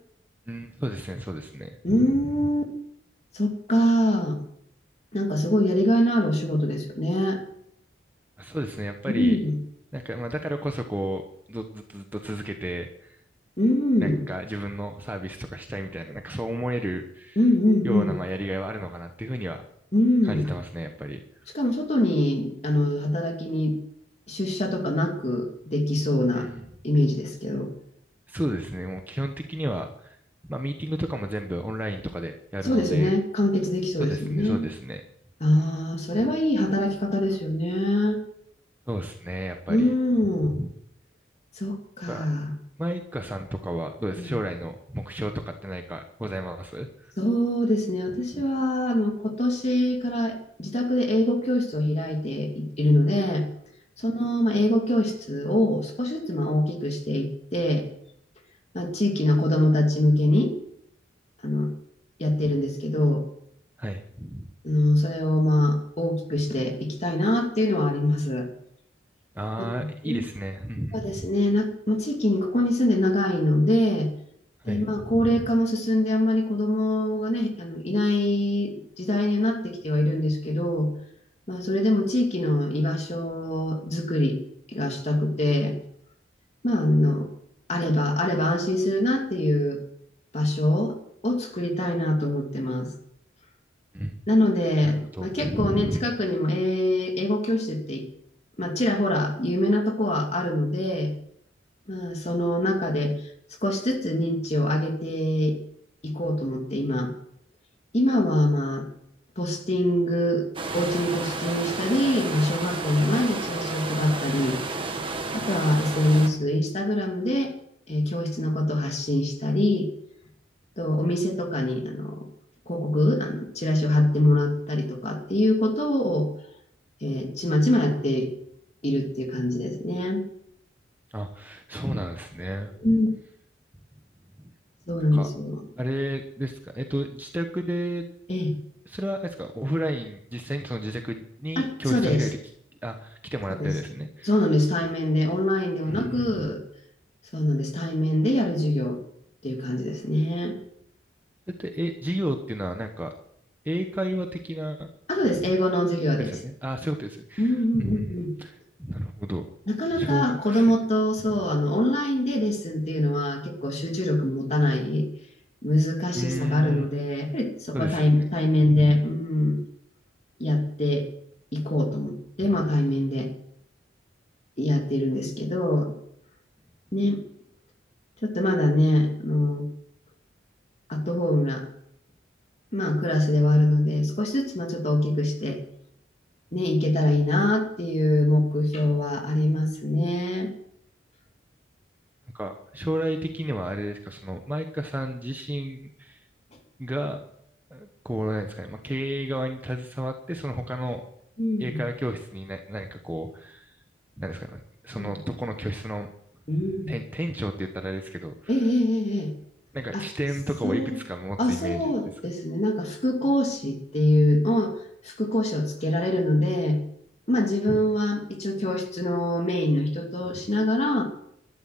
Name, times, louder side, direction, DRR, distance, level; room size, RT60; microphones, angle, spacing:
voice 1, 0.5-2.0 8.4-9.4 9.9-11.2 11.5-13.2 14.0-17.4 17.8-19.6 20.2-21.2 26.3-26.6 28.3-30.2 30.4-33.1 34.0-35.0 38.9-39.9 40.4-40.7 42.1-42.3 42.8-47.1 48.3-48.5 63.8-64.5 69.3-71.3 74.6-75.4 93.9-94.2 94.8-96.0 131.1-132.7 135.1-135.3 135.8-138.0 138.9-142.3 142.8-144.3 145.9-146.5 151.6-153.1 153.6-154.9 156.2-158.5 158.8-159.4 159.9-160.7 166.1-166.9 167.7-168.3 168.6-168.9 192.3-196.2 196.8-197.2 197.7-201.0 201.6-203.8 204.2-206.1 206.9-208.5 209.7-211.9 217.7-217.8, equal, 10° right, 5 dB, 1.0 m, -32 dB
voice 2, 1.8-2.6 3.3-4.4 5.1-7.4 9.0-9.5 13.6-14.2 17.4-18.1 19.9-20.5 21.5-23.8 24.3-26.5 26.8-27.7 32.6-34.7 35.4-38.2 39.7-40.5 41.6-42.5 44.1-44.3 47.2-53.5 54.0-57.9 58.7-60.5 61.4-61.7 62.2-63.3 64.6-68.5 69.6-70.2 70.9-74.1 74.6-80.9 81.5-84.4 84.7-85.8 86.6-87.3 87.7-89.8 90.3-91.0 91.2-92.9 94.3-98.1 98.6-101.1 101.9-103.1 103.6-105.6 106.0-107.1 107.9-108.9 109.4-110.5 110.7-114.6 115.3-117.5 117.9-119.9 120.8-122.3 122.7-126.3 127.0-128.3 128.8-130.3 132.8-133.1 134.9-135.6 138.3-138.6 141.6-142.3 143.6-143.7 144.2-146.6 147.3-149.0 149.4-150.6 155.1-156.4 157.4-158.3 159.7-165.1 165.6-169.6 170.4-171.1 171.5-173.3 174.6-175.9 176.9-177.2 178.2-179.7 180.9-181.7 182.7-185.6 186.5-190.5 201.4-201.8 205.0-205.2 206.5-206.9 208.5-209.3 209.9-210.0 210.6-211.0 211.4-214.8 215.0-216.8 217.3-221.0, left 1 dB, 35° left, 3 dB, 2.7 m, -24 dB
sound 1, 110.5-116.3, right 3 dB, 30° right, 1.4 m, -32 dB
12.5 x 11.5 x 7.7 m, 0.71 s
head